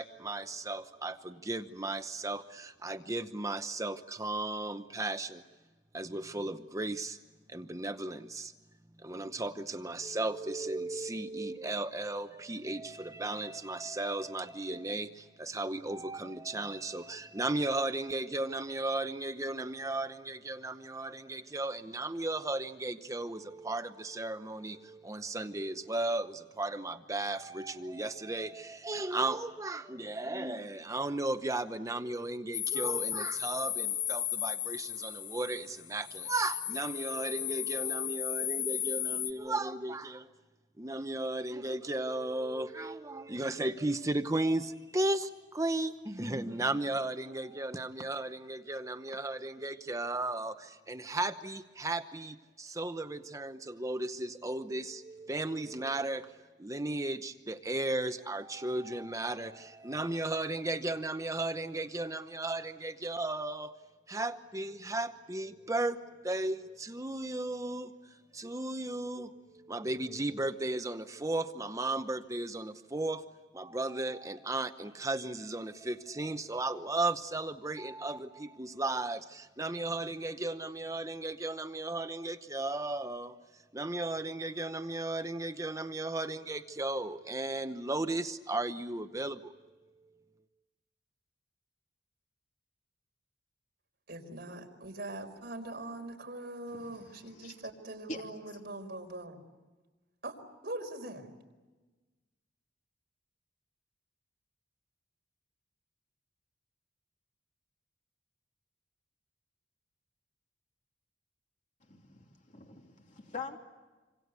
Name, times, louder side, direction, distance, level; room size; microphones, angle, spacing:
voice 1, 0.0-5.4 5.9-7.2 7.5-8.5 9.0-40.3 40.8-63.7 64.1-73.2 73.5-83.4 83.7-90.1, right 2 dB, 15° right, 0.9 m, -35 dB
sound 1, 32.5-39.3, left 10 dB, 65° left, 1.5 m, -35 dB
voice 2, 94.1-99.4 100.2-101.3, right 1 dB, 55° right, 4.7 m, -42 dB
voice 3, 96.7-97.1 97.3-97.6 98.1-98.2 111.9-113.6, left 3 dB, 40° left, 3.0 m, -44 dB
26.5 x 26.5 x 8.3 m
head